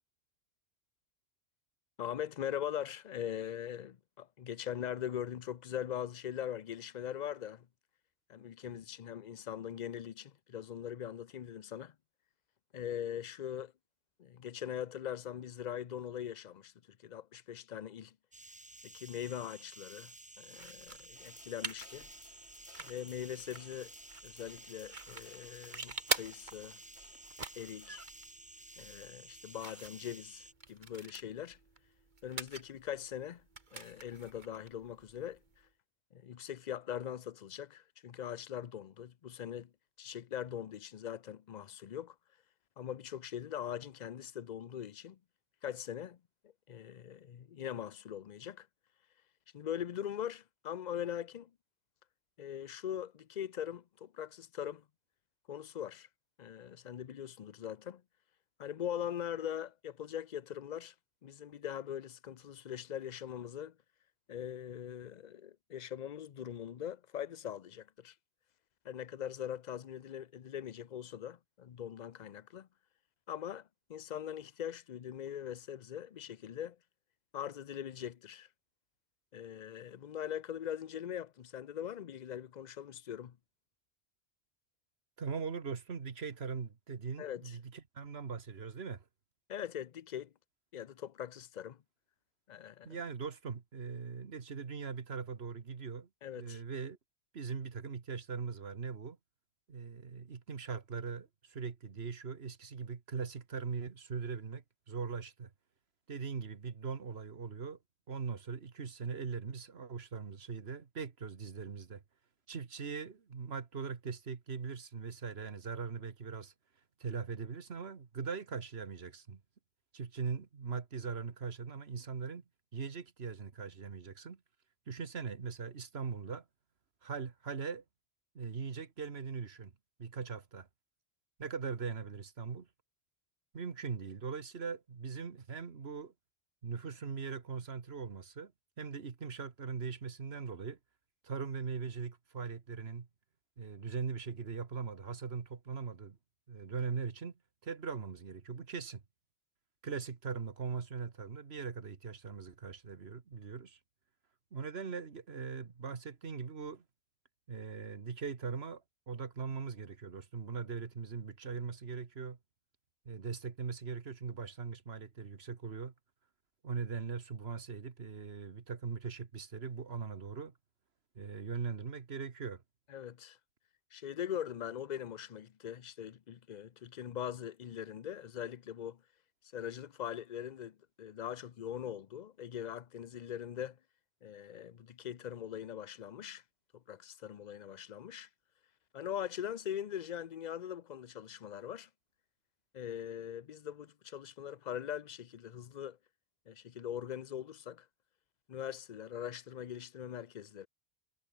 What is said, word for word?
Ahmet merhabalar. Ee, geçenlerde gördüğüm çok güzel bazı şeyler var, gelişmeler var da hem ülkemiz için hem insanlığın geneli için biraz onları bir anlatayım dedim sana. Ee, şu e, geçen ay hatırlarsan bir zirai don olayı yaşanmıştı Türkiye'de. altmış beş tane ildeki meyve ağaçları e, etkilenmişti ve meyve sebze özellikle e, kayısı, erik, e, işte badem, ceviz gibi böyle şeyler önümüzdeki birkaç sene e, elma da dahil olmak üzere e, yüksek fiyatlardan satılacak. Çünkü ağaçlar dondu. Bu sene çiçekler donduğu için zaten mahsul yok. Ama birçok şeyde de ağacın kendisi de donduğu için birkaç sene e, yine mahsul olmayacak. Şimdi böyle bir durum var. Ama ve lakin e, şu dikey tarım, topraksız tarım konusu var. E, sen de biliyorsundur zaten. Hani bu alanlarda yapılacak yatırımlar bizim bir daha böyle sıkıntılı süreçler yaşamamızı e, yaşamamız durumunda fayda sağlayacaktır. Her ne kadar zarar tazmin edile- edilemeyecek olsa da dondan kaynaklı. Ama insanların ihtiyaç duyduğu meyve ve sebze bir şekilde arz edilebilecektir. E, bununla alakalı biraz inceleme yaptım. Sende de var mı bilgiler? Bir konuşalım istiyorum. Tamam olur dostum. Dikey tarım dediğin Evet. dikey tarımdan bahsediyoruz değil mi? Evet, evet, dikey ya da topraksız tarım. E, Yani dostum, e, neticede dünya bir tarafa doğru gidiyor. evet. E, ve bizim bir takım ihtiyaçlarımız var. Ne bu? E, iklim şartları sürekli değişiyor. Eskisi gibi klasik tarımı sürdürebilmek zorlaştı. Dediğin gibi bir don olayı oluyor. Ondan sonra iki üç sene ellerimiz avuçlarımız şeyde bekliyoruz, dizlerimizde. Çiftçiyi maddi olarak destekleyebilirsin vesaire. Yani zararını belki biraz telafi edebilirsin ama gıdayı karşılayamayacaksın. Çiftçinin maddi zararını karşıladın ama insanların yiyecek ihtiyacını karşılayamayacaksın. Düşünsene mesela İstanbul'da hal hale e, yiyecek gelmediğini düşün birkaç hafta. Ne kadar dayanabilir İstanbul? Mümkün değil. Dolayısıyla bizim hem bu nüfusun bir yere konsantre olması hem de iklim şartlarının değişmesinden dolayı tarım ve meyvecilik faaliyetlerinin e, düzenli bir şekilde yapılamadığı, hasadın toplanamadığı e, dönemler için tedbir almamız gerekiyor. Bu kesin. Klasik tarımda, konvansiyonel tarımda bir yere kadar ihtiyaçlarımızı karşılayabiliyoruz. O nedenle e, bahsettiğin gibi bu e, dikey tarıma odaklanmamız gerekiyor dostum. Buna devletimizin bütçe ayırması gerekiyor, e, desteklemesi gerekiyor. Çünkü başlangıç maliyetleri yüksek oluyor. O nedenle sübvanse edip e, bir takım müteşebbisleri bu alana doğru e, yönlendirmek gerekiyor. Evet. Şeyde gördüm ben, o benim hoşuma gitti. İşte ül- e, Türkiye'nin bazı illerinde özellikle bu seracılık faaliyetlerinde e, daha çok yoğun olduğu Ege ve Akdeniz illerinde e, bu dikey tarım olayına başlanmış. Topraksız tarım olayına başlanmış. Hani o açıdan sevindirici. Yani dünyada da bu konuda çalışmalar var. E, biz de bu çalışmaları paralel bir şekilde, hızlı e, şekilde organize olursak üniversiteler, araştırma geliştirme merkezleri,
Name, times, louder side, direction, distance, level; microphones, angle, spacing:
voice 1, 2.0-7.7 8.3-11.9 12.7-13.7 14.2-18.2 18.8-22.1 22.8-23.9 24.2-26.8 27.5-28.0 28.8-31.6 32.2-33.4 33.7-35.4 36.1-39.7 40.0-42.2 42.8-45.2 45.6-46.2 46.7-48.7 49.5-51.5 52.4-54.8 55.5-56.1 56.4-58.0 58.6-60.9 61.2-63.8 64.3-68.1 68.8-72.7 73.3-76.8 77.3-78.5 79.3-83.4 87.2-87.6 89.5-90.3 90.7-91.8 92.5-93.0 96.2-96.6 172.9-173.4 173.9-179.0 179.5-183.8 184.2-186.4 186.7-188.3 188.9-191.9 192.7-196.0 196.5-197.9 198.5-200.7, left 10 dB, 50° left, 0.6 m, -41 dB
sound 1, 18.3-30.5, right 1 dB, 10° right, 0.7 m, -54 dB
sound 2, 20.5-35.7, right 3 dB, 45° right, 2.0 m, -45 dB
sound 3, 21.1-28.0, left 3 dB, 90° left, 3.2 m, -61 dB
voice 2, 85.2-89.0 92.8-96.1 96.4-97.0 97.3-99.2 99.7-105.5 106.1-107.8 108.1-112.0 112.5-116.5 117.0-119.4 119.9-122.4 122.7-124.4 124.9-126.4 127.0-127.8 128.4-129.7 130.0-130.7 131.4-132.7 133.5-136.1 136.6-138.5 138.8-140.8 141.2-143.1 143.6-146.2 146.5-147.3 147.6-149.0 149.8-153.8 154.5-156.8 157.5-162.4 163.1-165.9 166.6-170.5 171.2-172.6, right 5 dB, 70° right, 1.7 m, -40 dB
omnidirectional pair, 1.1 m